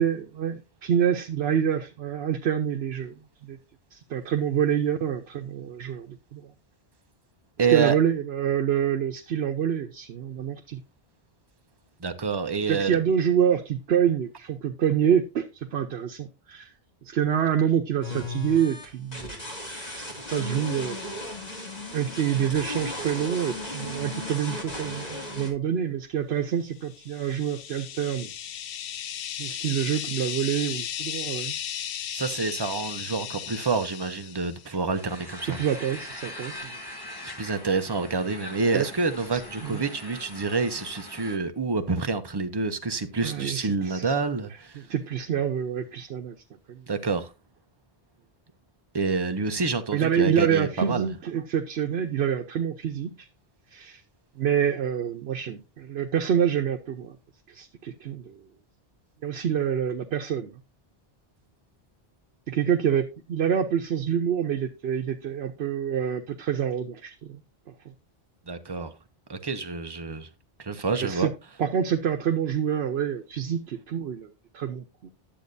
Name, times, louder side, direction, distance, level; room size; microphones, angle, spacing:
voice 1, 0.0-3.2 3.4-3.6 3.9-6.5 7.7-10.8 12.7-16.7 17.0-19.3 19.9-21.0 21.9-28.3 29.4-31.5 35.4-36.8 38.7-38.9 39.3-39.8 43.2-44.1 44.8-46.3 46.7-46.8 49.9-53.3 53.7-54.0 54.4-57.2 57.5-58.5 59.2-60.5 62.5-67.4 71.0-71.3 71.6-75.1, right 8 dB, 85° right, 1.0 m, -27 dB
voice 2, 7.6-8.0 12.0-13.0 32.1-35.6 37.4-44.9 46.9-47.3 48.9-51.1 68.5-68.9 69.3-70.3 70.6-71.3, right 4 dB, 25° right, 0.7 m, -27 dB
sound 1, 18.0-25.5, left 2 dB, 40° left, 2.5 m, -35 dB
sound 2, 26.9-34.7, left 10 dB, 70° left, 0.8 m, -35 dB
sound 3, 34.9-41.4, left 1 dB, 25° left, 1.0 m, -41 dB
10.5 x 7.6 x 2.6 m
omnidirectional pair, 1.0 m